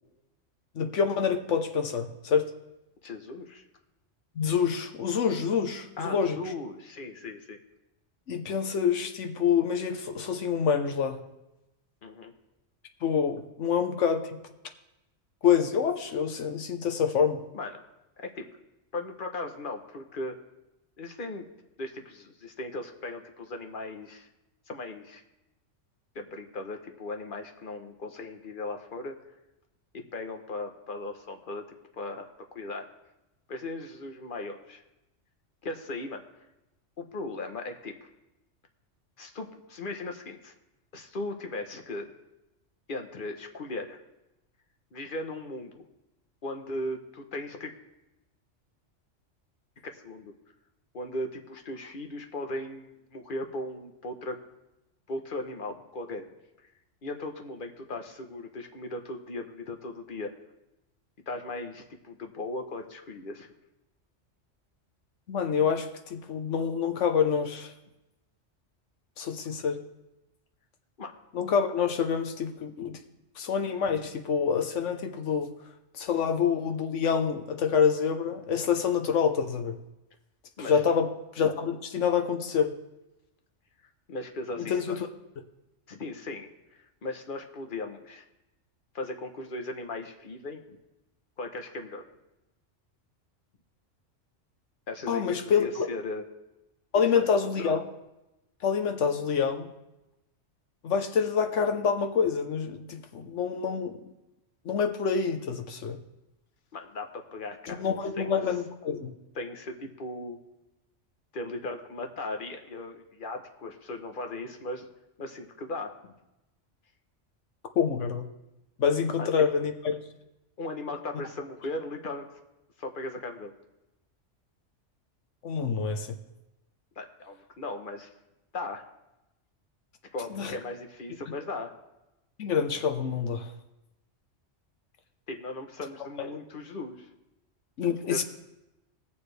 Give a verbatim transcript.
Da pior maneira que podes pensar, certo? Jesus? Desuso, os usos, Jesus, Ah, zoológicos. Jesus! Sim, sim, sim. E pensas, tipo, imagina que fo- fossem humanos lá. Uhum. Tipo, não é um bocado, tipo, coisa. Eu acho, eu sin- sinto dessa forma. Mano, é que tipo, para mim por acaso não, porque existem tipo, dois tipos, existem aqueles que pegam tipo os animais que são mais cabritos, tipo animais que não conseguem viver lá fora e pegam para para adoção, toda tipo para para cuidar. Depois tens os os maiores, que esse aí, mano, o problema é que tipo, se tu, se imagina o seguinte, se tu tivesses que entre escolher viver num mundo onde tu tens que, que é segundo, onde tipo os teus filhos podem morrer para, um, para, outra, para outro animal qualquer. E entre outro mundo em que tu estás seguro, tens comida todo dia, bebida todo dia e estás mais tipo de boa, qual é que tu escolhias? Mano, eu acho que, tipo, não, não cabe a nós, sou-te sincero, Mano, não cabe a nós sabermos, tipo, que, tipo, que são animais. Tipo, a cena, tipo, do, sei lá, do, do leão atacar a zebra é seleção natural, estás a ver? Tipo, já mas, estava já estava destinado a acontecer. mas pensa assim, se Entendes o que nós. eu estou. Sim, sim, mas se nós podemos fazer com que os dois animais vivem, qual é que acho que é melhor? Achas Pá, aí que mas para poderia ser uh, para tipo seleção alimentares o natural? leão, para alimentares o leão, vais ter de dar carne de alguma coisa. Nos- Tipo, não, não, não é por aí, estás a perceber? Mano, dá para pegar Tipo, não carne vai, não sem, vai dar muita coisa. sem ser tipo ter literalmente que matar. E, eu, e há, tipo, as pessoas não fazem isso, mas, mas sinto que dá. Como, cara? Vais Mano, encontrar tipo, animais. um animal que está prestes a morrer, literalmente só pegas a carne dele. O mundo não é assim. Não, é óbvio que não, mas dá. Tipo, óbvio que é mais difícil, mas dá. Em grande escala não dá. Tipo, nós não precisamos de muitos dos. Tipo, Isso,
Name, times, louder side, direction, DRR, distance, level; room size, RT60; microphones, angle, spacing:
voice 1, 0.7-2.5 4.3-6.5 8.3-11.2 13.0-14.4 15.4-17.4 65.3-67.7 69.2-69.8 71.3-73.0 73.4-75.5 75.9-79.8 80.7-82.8 84.6-85.1 95.1-95.9 96.9-97.8 98.6-99.7 100.8-104.0 104.6-106.0 107.7-109.1 117.8-118.3 118.8-120.0 125.4-126.1 130.3-130.6 132.4-133.5 136.2-136.3 137.8-138.2, left 7 dB, 75° left, 6 dB, 1.2 m, -27 dB
voice 2, 3.0-3.6 6.0-7.6 12.0-12.3 17.5-17.7 18.2-18.5 18.9-20.4 21.0-21.5 21.8-24.3 24.7-25.2 26.1-29.2 29.9-31.7 31.9-32.9 33.5-34.8 35.6-36.5 37.0-38.1 39.2-40.5 40.9-42.1 42.9-44.0 44.9-45.8 46.4-47.7 49.9-50.3 50.9-54.4 55.1-56.3 57.0-60.4 61.3-63.5 71.0-71.2 80.6-80.8 84.1-85.0 85.9-88.2 88.9-90.6 91.4-92.1 94.9-96.2 97.1-97.7 106.7-108.4 109.3-110.4 111.3-114.9 115.2-116.1 119.2-119.3 120.6-122.3 122.8-123.5 127.0-128.1 128.5-128.8 130.1-131.7 135.3-137.1 138.1-138.2, left 2 dB, 45° left, 5 dB, 1.1 m, -37 dB
19.5 x 7.1 x 3.3 m, 0.95 s
omnidirectional pair, 1.3 m